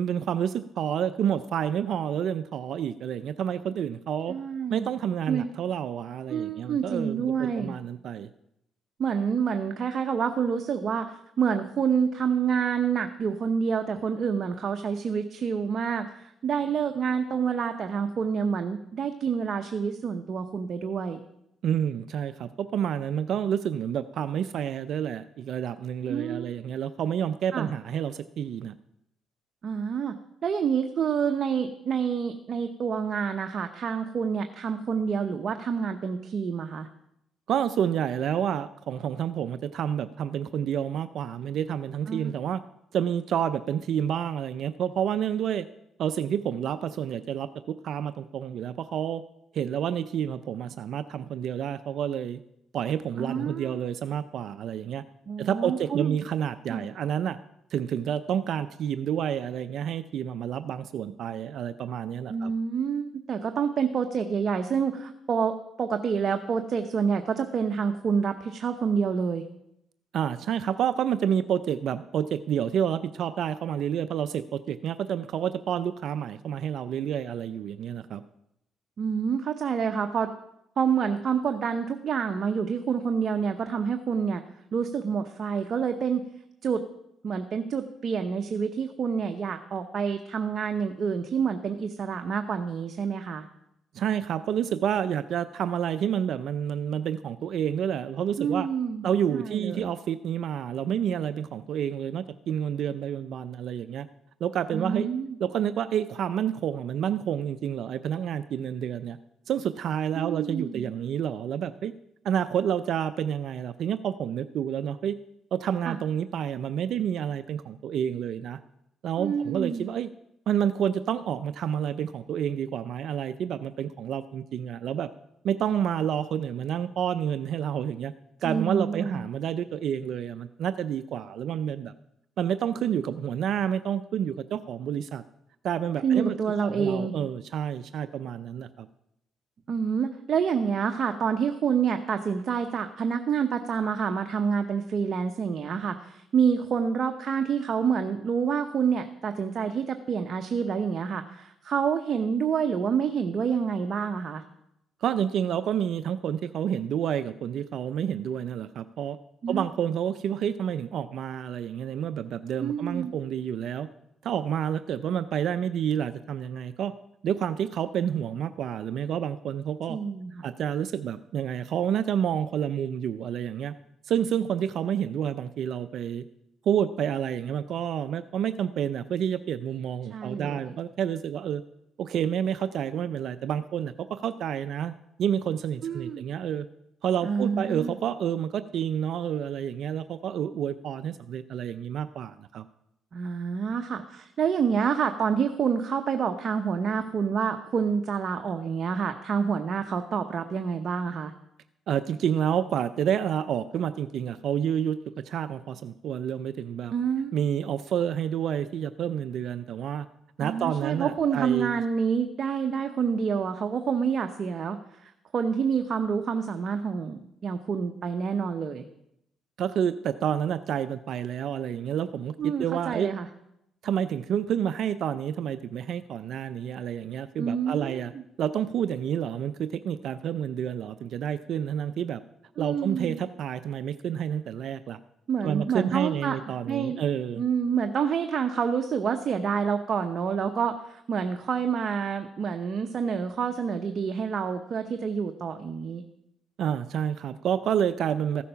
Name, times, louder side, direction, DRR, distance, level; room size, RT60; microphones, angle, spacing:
voice 1, 0.0-4.3 4.7-8.3 21.6-28.7 37.5-42.6 42.9-45.7 46.0-49.2 49.5-52.4 52.7-55.0 55.4-57.4 57.7-62.5 70.1-78.2 93.9-98.7 99.0-104.1 104.4-105.1 105.4-109.2 109.5-111.9 112.2-115.1 115.5-118.6 119.0-120.1 120.5-125.1 125.4-128.1 128.4-131.9 132.4-135.2 135.6-136.4 136.6-138.9 155.0-159.2 159.5-163.9 164.2-166.9 167.2-170.0 170.4-173.7 174.1-176.2 176.7-181.6 182.0-186.7 187.0-192.6 201.9-205.0 205.2-206.9 207.3-210.1 210.4-211.8 219.6-223.1 223.8-228.1 228.4-232.2 232.6-235.0 235.4-237.4 246.6-248.4, right 9 dB, 70° right, 12 dB, 0.4 m, -29 dB
voice 2, 4.3-4.9 5.3-5.5 6.3-7.8 9.0-21.2 26.1-26.5 27.5-27.7 29.6-30.2 30.4-36.9 42.1-42.4 53.2-53.7 55.3-56.2 56.7-56.8 62.3-69.4 79.0-80.3 80.8-84.4 84.7-86.2 86.6-86.8 87.2-93.4 98.4-99.9 104.7-105.4 110.2-110.9 115.9-116.0 119.2-119.9 128.4-129.2 136.0-137.1 139.7-154.4 159.4-159.7 162.6-163.1 169.9-170.5 180.1-180.8 185.8-186.2 187.2-187.9 193.1-201.3 206.9-207.3 210.4-218.9 222.4-223.3 227.4-228.2 232.6-233.2 235.3-236.4 236.7-237.0 237.4-246.0, right 6 dB, 55° right, 6 dB, 0.8 m, -28 dB
15.0 x 8.4 x 5.7 m, 0.80 s
cardioid pair, 90°, 0 cm